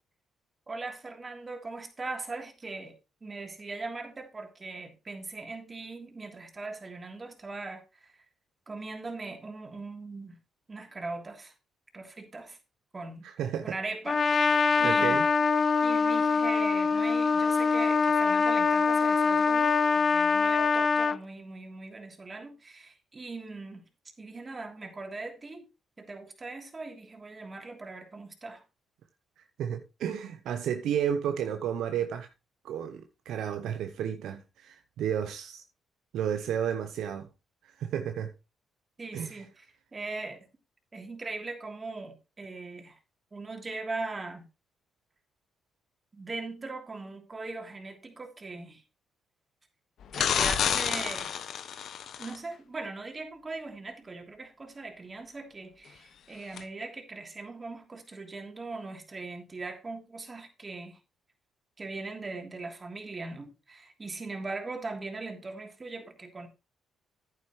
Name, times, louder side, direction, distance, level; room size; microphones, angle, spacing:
voice 1, 0.7-2.9 3.2-8.2 8.7-10.4 10.7-11.5 11.9-12.6 12.9-13.2 13.6-15.2 15.8-23.8 24.2-25.6 26.0-28.6 39.0-40.4 40.9-43.0 43.3-44.4 46.1-48.8 50.1-51.3 52.2-61.0 61.8-66.5, right 3 dB, 35° right, 3.0 m, -40 dB
voice 2, 13.2-13.7 14.8-15.2 29.6-32.3 32.6-35.6 36.1-37.3 37.8-38.3 39.1-39.4, right 9 dB, 75° right, 0.8 m, -32 dB
Trumpet, 14.1-21.2, left 5 dB, 45° left, 0.4 m, -24 dB
sound 1, 50.1-52.4 56.6-56.7, left 8 dB, 65° left, 0.9 m, -29 dB
11.0 x 9.5 x 3.1 m
hypercardioid pair, 50°, 0 cm